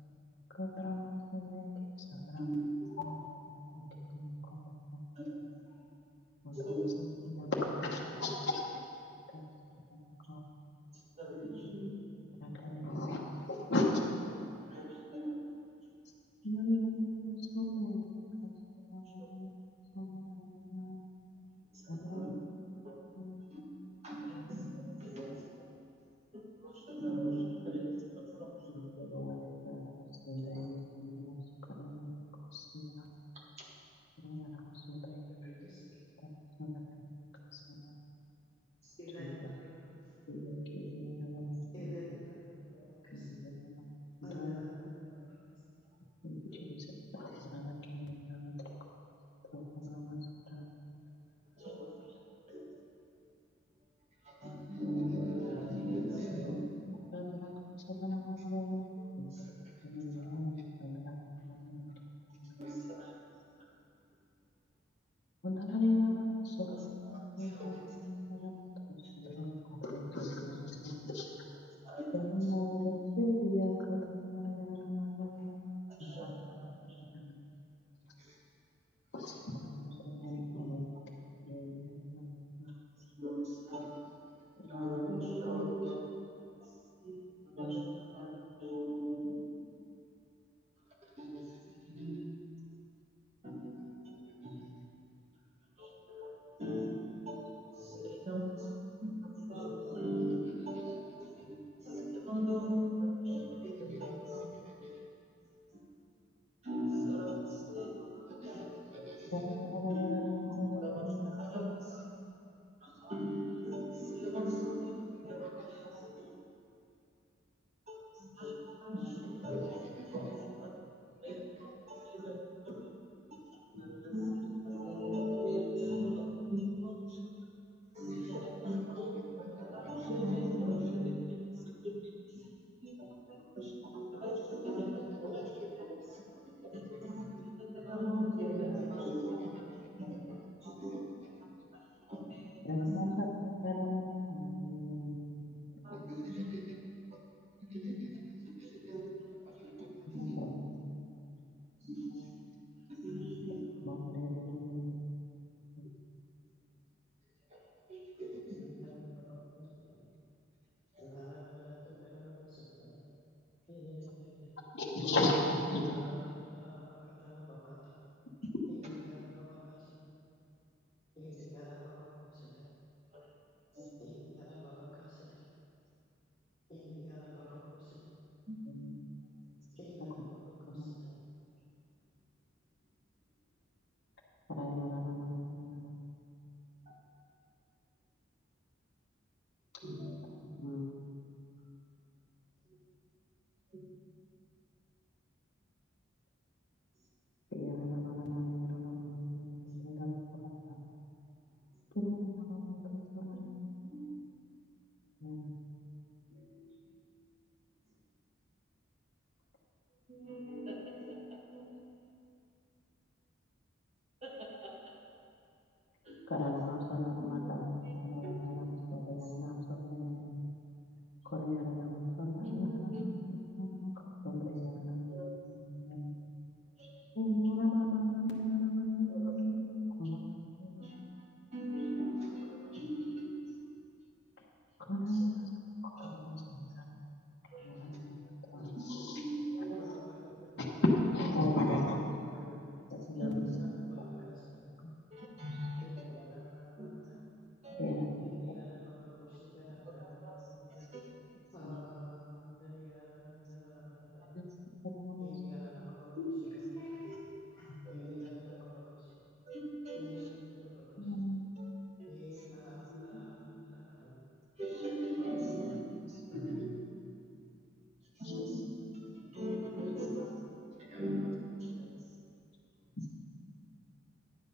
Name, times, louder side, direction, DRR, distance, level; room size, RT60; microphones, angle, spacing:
voice 1, 0.5-1.7 2.1-2.5 3.0-3.2 3.5-4.7 5.2-5.5 6.4-8.7 9.3-9.4 9.9-10.0 10.3-10.4 11.6-11.8 12.4-14.0 16.4-18.1 18.9-19.5 19.9-21.0 21.9-22.2 23.1-23.4 24.3-24.4 28.7-29.9 30.3-31.4 31.8-32.1 32.5-33.1 34.2-35.2 36.2-36.3 36.6-37.0 37.5-37.9 39.2-39.3 40.3-42.2 43.1-43.8 44.2-44.7 46.2-46.4 46.7-46.8 47.1-48.5 49.5-50.2 50.5-50.7 56.1-57.5 57.9-58.9 59.2-59.3 59.8-61.2 61.5-61.9 62.3-62.6 65.4-68.6 69.2-71.3 72.1-75.7 76.0-76.7 77.1-77.3 79.1-80.9 81.4-82.7 84.6-85.2 109.3-111.3 111.6-111.7 142.6-145.6 146.0-146.3 150.1-151.1 152.1-152.3 153.8-155.1 155.8-155.9 164.7-165.9 178.7-178.9 180.7-180.9 184.5-186.0 190.6-190.9 197.5-200.1 200.7-200.8 201.9-202.8 203.1-203.6 205.2-205.5 216.3-220.5 221.2-223.9 224.2-226.2 227.1-229.7 230.0-230.3 230.6-230.9 234.8-235.5 236.0-236.9 237.6-238.2 238.5-239.2 240.6-240.7 241.1-242.0 242.9-243.6 247.8-248.3 251.6-251.9 254.3-254.4 255.0-255.3 257.7-257.9 261.0-261.4, left 1 dB, 60° left, -2 dB, 1.0 m, -37 dB
voice 2, 2.4-3.0 5.2-5.3 6.5-6.9 11.2-11.9 14.7-15.4 19.2-19.3 21.7-22.3 22.8-22.9 23.5-23.6 24.0-25.6 26.3-27.9 28.3-28.5 30.5-30.6 38.8-38.9 46.5-46.7 51.6-51.9 52.5-52.6 54.2-56.6 59.3-59.4 62.6-63.1 66.7-66.8 67.1-67.8 69.2-69.3 71.8-72.1 75.9-76.5 76.9-77.0 78.2-78.4 83.2-84.0 84.7-86.0 87.0-87.3 87.6-88.3 88.6-89.4 91.0-92.3 93.4-94.8 95.8-96.3 96.6-98.7 99.0-105.0 105.7-105.8 106.6-109.6 109.9-112.0 112.8-116.3 117.9-120.7 121.2-122.3 122.7-122.8 123.3-123.4 123.7-127.3 127.9-131.2 131.6-131.9 132.3-132.5 132.8-133.0 133.3-136.2 136.7-137.3 137.6-139.6 140.0-141.0 142.1-142.6 142.9-143.1 145.8-146.6 147.1-147.2 147.6-148.2 148.6-149.1 149.5-150.4 151.8-152.1 152.9-153.6 157.9-158.6 173.1-173.2 173.7-173.9 178.5-178.6 186.9-187.0 189.8-190.2 193.7-193.8 203.3-203.4 203.8-204.1 206.3-206.8 210.1-211.7 214.2-214.7 216.1-216.2 217.1-217.9 218.2-218.5 222.4-223.1 225.1-225.3 226.8-226.9 229.1-229.3 230.8-231.0 231.5-233.6 236.0-236.1 237.5-237.7 238.8-240.0 243.2-243.4 245.1-245.8 246.8-246.9 247.6-247.8 250.2-250.4 250.7-251.1 256.1-256.8 257.0-257.4 257.8-258.1 258.5-258.6 259.5-260.2 261.6-261.7 262.0-262.1 262.9-263.3 264.6-265.8 266.1-266.7 268.2-268.7 269.3-270.3 270.9-271.3, equal, 35° right, -3 dB, 1.6 m, -40 dB
voice 3, 35.4-35.9 39.0-40.1 41.7-43.3 44.2-45.4 45.6-45.7 158.5-160.0 161.0-163.0 163.7-164.5 165.7-168.0 168.7-170.2 171.1-172.7 174.0-175.4 176.7-178.2 179.8-181.2 239.8-240.7 241.6-242.3 243.4-244.7 245.8-247.2 248.2-250.9 251.5-254.4 255.2-259.1 260.0-261.1 262.1-264.2 265.4-265.7 266.3-266.4 270.2-270.3 271.0-271.9, left 1 dB, 25° left, -9 dB, 1.9 m, -51 dB
10.5 x 7.5 x 5.5 m, 2.5 s
head